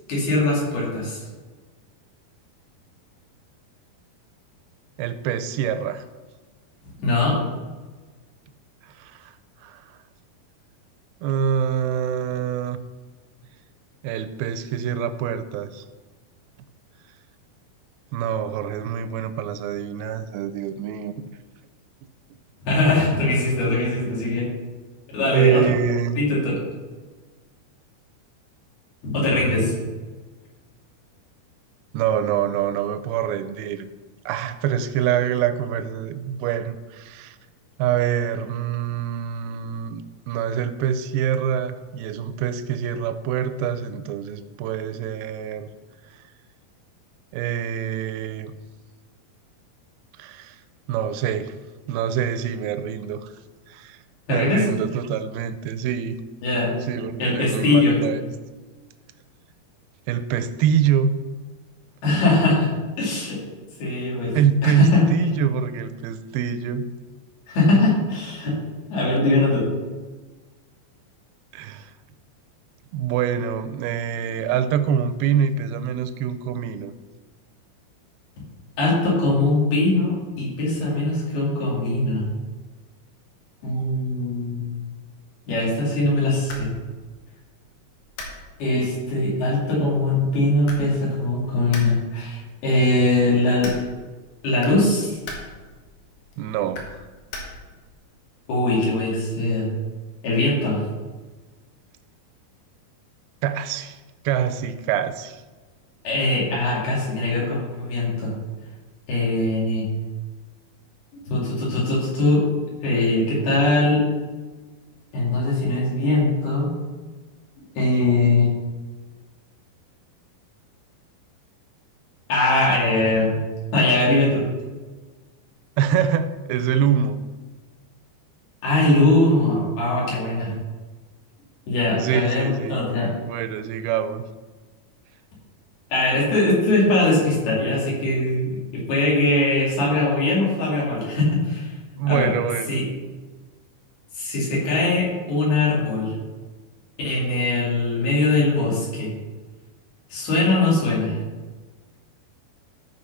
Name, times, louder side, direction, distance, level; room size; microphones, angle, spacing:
voice 1, 0.1-1.2 7.0-7.5 22.6-24.5 25.1-25.6 26.2-26.6 29.0-29.7 54.3-54.6 56.4-56.7 57.2-58.0 62.0-63.4 63.8-64.3 64.6-65.0 67.5-68.6 68.9-69.6 78.8-82.3 83.6-84.7 85.5-86.7 88.6-93.7 94.4-95.2 98.5-99.7 100.2-100.8 106.0-108.3 109.1-109.9 111.1-112.4 112.8-114.0 115.1-116.7 117.8-118.5 122.3-123.4 123.7-124.4 128.6-130.5 131.7-133.1 135.9-141.7 142.1-142.3 142.7-142.8 144.1-146.1 147.0-149.1 150.1-151.2, left 2 dB, 85° left, 4.5 m, -21 dB
voice 2, 5.0-6.0 8.8-9.3 9.6-9.8 11.2-12.8 14.0-15.8 18.1-21.1 23.6-23.8 25.3-26.2 31.9-33.9 34.3-37.4 37.8-45.7 47.3-48.6 50.2-50.6 50.9-51.6 51.9-53.3 53.7-54.0 54.3-56.2 56.9-58.3 60.1-61.1 64.3-66.9 71.5-71.9 72.9-76.9 96.4-96.9 103.4-104.0 104.3-105.4 125.8-127.2 132.0-132.8 133.3-134.2 142.0-142.8, right 8 dB, 85° right, 2.4 m, -25 dB
sound 1, 86.1-97.9, left 2 dB, 65° left, 3.1 m, -42 dB
13.5 x 4.7 x 5.5 m
omnidirectional pair, 4.4 m